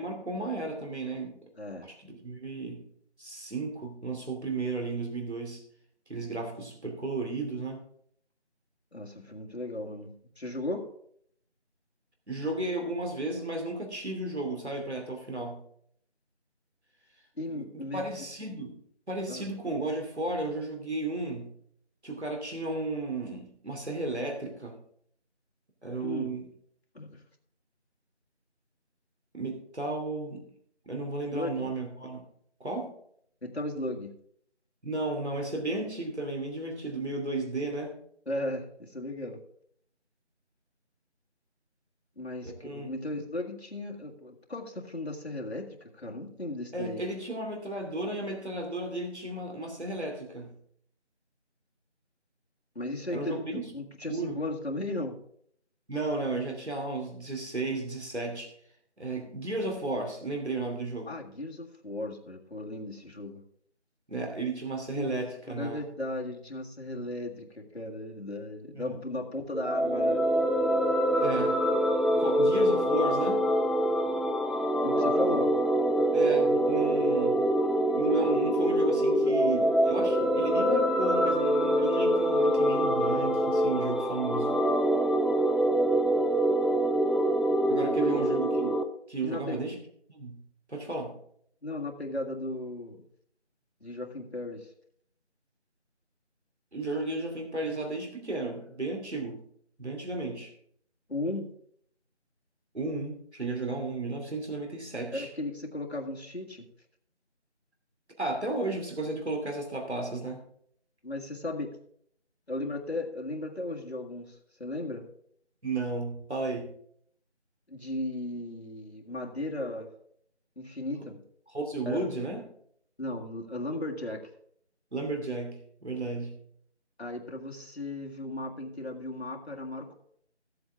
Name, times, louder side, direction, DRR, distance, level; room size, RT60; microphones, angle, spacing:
voice 1, 0.0-1.4 1.8-2.9 3.2-5.6 6.1-7.8 12.3-15.6 17.5-18.8 19.1-21.5 22.0-24.8 25.8-26.5 29.3-30.5 30.9-32.2 32.6-32.9 34.8-38.0 42.4-42.9 46.7-50.6 53.1-53.6 54.1-54.4 55.9-58.5 59.0-61.1 64.1-65.8 68.8-69.0 71.1-71.8 72.2-73.4 76.1-84.6 87.7-88.8 89.1-89.8 90.1-90.4 90.7-91.2 96.7-99.4 99.8-100.5 102.7-105.3 108.2-110.4 115.6-116.7 121.5-122.4 124.9-126.4, right 2 dB, 70° right, 2 dB, 2.8 m, -34 dB
voice 2, 8.9-10.9 17.4-18.0 19.3-19.5 26.0-26.4 26.9-27.2 31.3-31.7 33.4-34.1 38.3-39.4 42.2-47.0 52.8-55.2 61.1-63.4 64.9-65.1 65.5-70.3 74.8-75.6 87.9-88.2 89.2-89.6 91.6-93.0 93.8-94.7 101.1-101.5 105.1-106.7 111.0-111.8 112.5-115.1 117.7-119.9 120.6-121.2 121.9-122.1 123.0-124.3 127.0-129.9, left 2 dB, 60° left, 0 dB, 1.8 m, -36 dB
sound 1, 69.5-88.8, right 1 dB, ahead, 0.4 m, -25 dB
15.0 x 7.8 x 3.6 m, 0.66 s
figure-of-eight pair, 175°, 35 cm